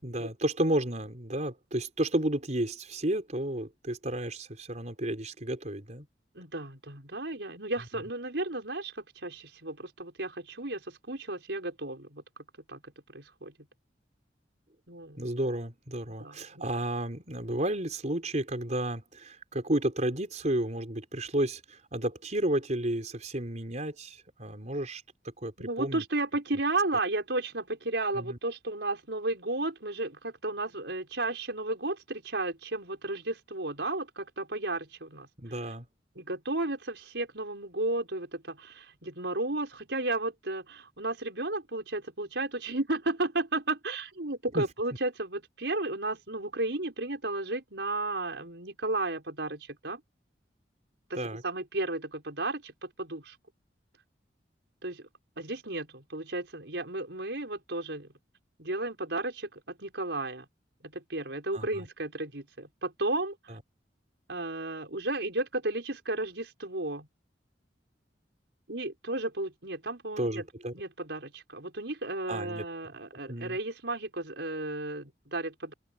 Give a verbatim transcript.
Да, то, что можно, да, то есть то, что будут есть все, то ты стараешься всё равно периодически готовить, да? Да, да, да, я, ну, я с Мгм. ну, наверно, знаешь, как чаще всего? Просто вот я хочу, я соскучилась, и я готовлю. Вот как-то так это происходит. Ну Здорово, здорово. да, да. А, м, бывали ли случаи, когда какую-то традицию, может быть, пришлось адаптировать или совсем менять? А, можешь что-то такое Ну, вот то, припомнить, что я рассказать? потеряла, я точно потеряла, вот Мгм. то, что у нас Новый год, мы же как-то у нас, э, чаще Новый год встречают, чем вот Рождество, да, вот как-то поярче у нас. Да. И готовятся все к Новому году, и вот это Дед Мороз. Хотя я вот, э, у нас ребёнок, получается, получает очень такое, получается, вот первый у нас, ну, в Украине принято ложить на, м, Николая подарочек, да. То есть это Так. самый первый такой подарочек под подушку. То есть, а здесь нету. Получается, я мы мы вот тоже делаем подарочек от Николая. Это первое, это Ага. украинская традиция. Потом, Да. э, уже идёт католическое Рождество. И тоже получ нет, там, по-моему, Тоже нет подарок. нет подарочка. Вот у них, э, А, нет. э, Мгм. Reyes Magicos, э, дарят пода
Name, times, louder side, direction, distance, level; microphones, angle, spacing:
voice 1, 0.0-6.1 15.2-25.0 25.4-26.0 28.1-28.4 35.4-35.8 44.5-44.6 51.1-51.4 61.5-61.8 70.2-70.7 72.3-72.6 73.3-73.6, right 1 dB, 40° right, 4.8 m, -32 dB
voice 2, 6.4-12.2 12.7-13.5 14.9-15.2 16.1-16.6 25.6-35.3 36.2-50.0 51.1-53.4 54.8-55.0 55.4-58.1 58.6-60.5 60.8-63.4 64.3-67.1 68.7-70.4 70.7-75.7, right 2 dB, 75° right, 5.4 m, -33 dB
head